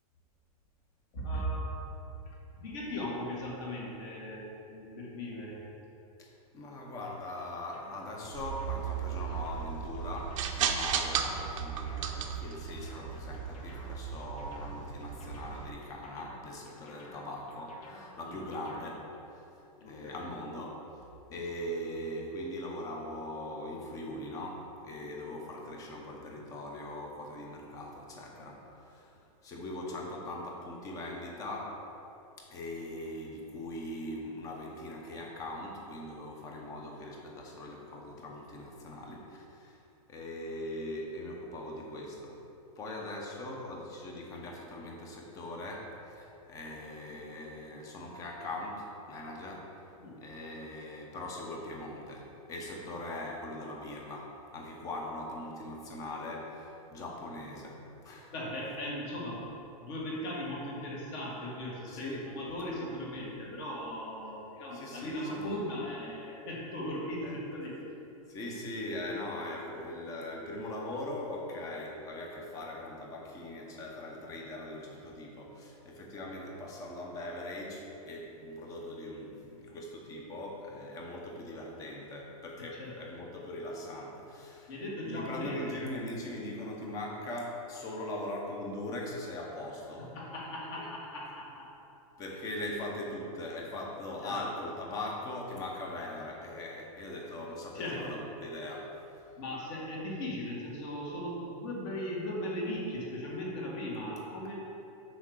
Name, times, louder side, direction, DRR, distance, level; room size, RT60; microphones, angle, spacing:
voice 1, 1.1-1.7 2.6-5.6 18.2-18.4 19.8-20.3 21.3-21.4 50.0-50.2 58.3-59.5 59.8-67.7 82.6-83.2 84.7-85.8 89.7-91.7 92.3-92.4 94.2-94.5 97.7-98.2 99.4-104.5, left 1 dB, 40° left, -4 dB, 1.8 m, -38 dB
voice 2, 6.2-19.0 19.3-19.5 19.9-20.8 21.3-31.8 32.4-39.8 40.1-42.4 42.8-49.7 50.2-58.3 61.9-62.3 64.7-65.6 67.2-67.4 68.3-84.7 85.0-90.1 92.2-99.0, left 1 dB, 15° left, 0 dB, 0.8 m, -41 dB
sound 1, 7.7-19.2, left 2 dB, 75° left, 1.6 m, -53 dB
sound 2, 8.3-15.7, right 8 dB, 55° right, 0.6 m, -35 dB
6.2 x 4.7 x 6.4 m, 2.8 s
supercardioid pair, 170°, 20 cm